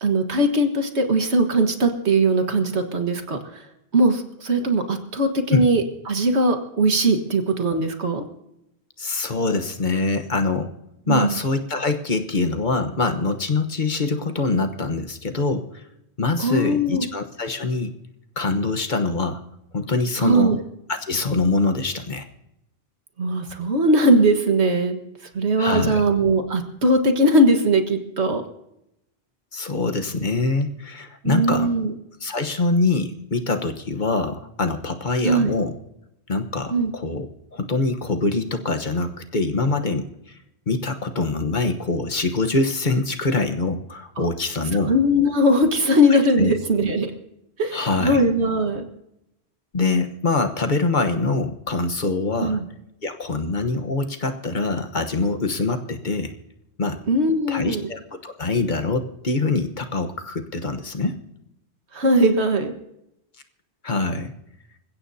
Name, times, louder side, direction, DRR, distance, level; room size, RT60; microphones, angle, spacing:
voice 1, 0.0-3.7 3.9-8.2 11.1-11.4 16.4-17.0 20.2-20.6 23.2-25.0 25.3-28.4 31.2-31.9 35.2-35.6 36.7-36.9 44.2-44.3 44.9-47.1 47.6-48.9 52.4-52.6 57.1-57.9 61.9-62.7, right 1 dB, 85° right, 6 dB, 1.9 m, -20 dB
voice 2, 9.0-10.7 11.1-15.8 16.2-17.9 18.4-19.4 19.7-20.5 20.9-22.3 25.6-26.0 29.5-31.7 32.2-35.7 36.3-37.3 37.5-40.4 40.7-44.9 46.1-46.6 47.7-48.2 49.7-52.6 53.0-56.3 56.8-57.0 57.5-61.2 63.8-64.3, left 3 dB, 45° left, 7 dB, 1.3 m, -24 dB
27.0 x 16.0 x 2.8 m, 0.84 s
omnidirectional pair, 1.1 m